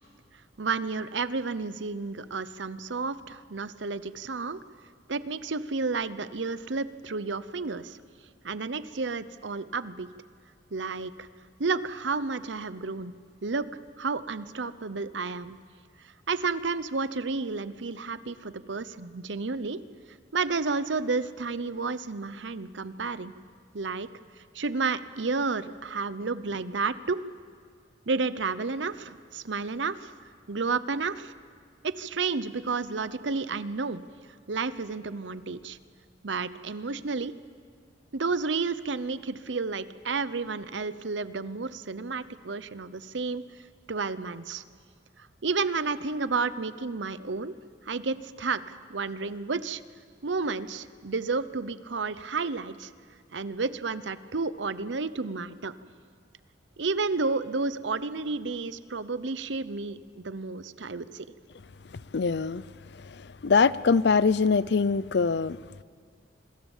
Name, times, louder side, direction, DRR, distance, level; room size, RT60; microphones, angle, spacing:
voice 1, 0.6-4.6 5.1-8.0 8.4-10.1 10.7-11.3 11.6-13.1 13.4-13.7 14.0-15.6 16.3-19.8 20.3-23.3 23.7-24.1 24.5-27.2 28.1-30.1 30.5-31.3 31.8-34.0 34.5-35.8 36.2-37.3 38.1-43.4 43.9-44.6 45.4-47.5 47.9-49.8 50.2-52.9 53.3-55.7 56.8-61.3, right 4 dB, 80° right, 14 dB, 0.8 m, -31 dB
voice 2, 62.1-62.6 63.1-65.6, left 5 dB, 65° left, 19 dB, 0.5 m, -23 dB
27.0 x 21.0 x 7.3 m, 2.1 s
head